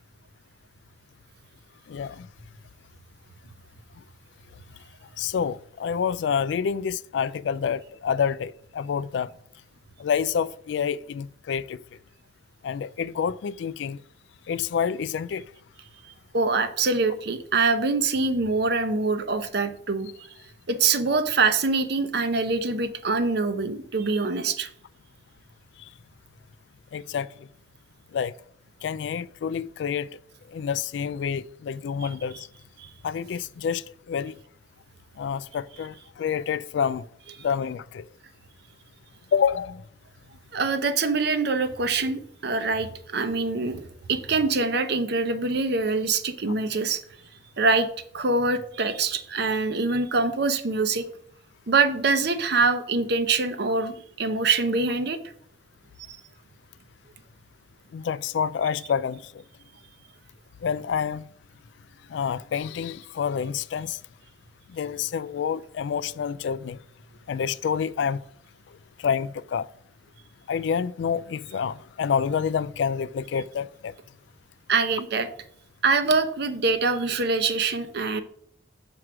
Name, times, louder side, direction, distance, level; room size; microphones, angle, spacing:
voice 1, 1.9-2.3 4.0-4.1 5.2-9.3 10.0-11.8 12.6-14.0 14.5-15.4 25.8-25.9 26.9-27.5 28.1-28.3 28.8-30.2 30.5-32.5 33.0-34.3 35.2-37.0 37.4-38.1 39.3-39.8 57.9-59.4 60.6-61.3 62.1-64.0 64.7-66.8 67.3-68.2 69.0-69.7 70.5-73.9, left 7 dB, 70° left, 0.3 m, -28 dB
voice 2, 16.3-20.3 20.7-24.7 32.0-32.1 32.8-32.9 40.5-43.8 44.1-47.0 47.6-47.9 48.1-51.1 51.7-55.2 56.1-56.2 74.7-75.3 75.8-78.2, right 4 dB, 60° right, 0.7 m, -24 dB
6.1 x 4.7 x 6.0 m
head